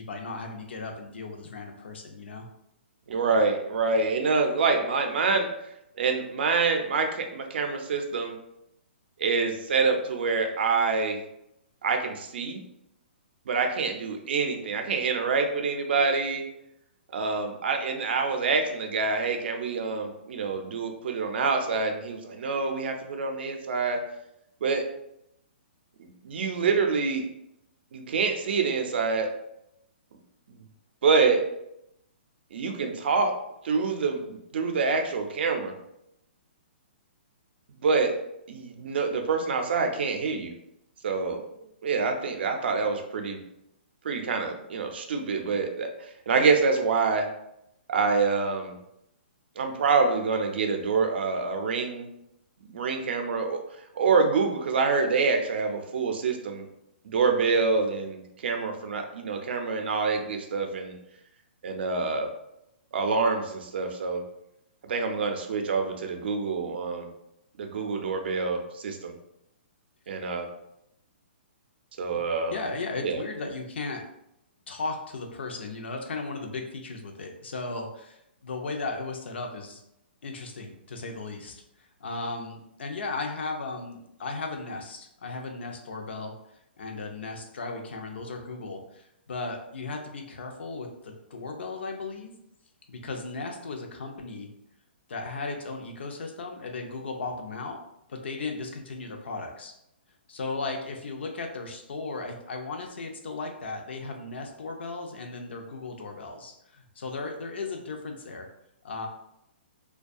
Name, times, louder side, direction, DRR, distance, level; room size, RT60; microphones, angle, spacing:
voice 1, 0.0-2.5 72.1-72.2 72.5-74.0 74.7-79.8 80.2-86.3 86.8-92.3 92.9-94.5 95.1-97.8 98.1-99.7 100.3-108.5 108.8-109.1, left 3 dB, 75° left, 3 dB, 0.5 m, -36 dB
voice 2, 3.1-5.5 6.0-8.4 9.2-11.2 11.8-12.6 13.5-16.4 17.1-24.0 24.6-24.8 26.0-27.3 27.9-29.3 31.0-31.4 32.5-33.3 33.6-35.8 37.8-38.2 38.5-40.5 41.0-41.4 41.8-43.4 44.0-47.3 47.9-48.8 49.6-52.1 52.7-53.6 53.9-56.7 57.0-60.9 61.6-62.3 62.9-64.2 64.8-67.1 67.6-69.1 70.1-70.5 72.0-72.6 73.0-73.2, right 4 dB, 65° right, 4 dB, 0.4 m, -26 dB
2.2 x 2.2 x 2.5 m, 0.80 s
hypercardioid pair, 135°, 6 cm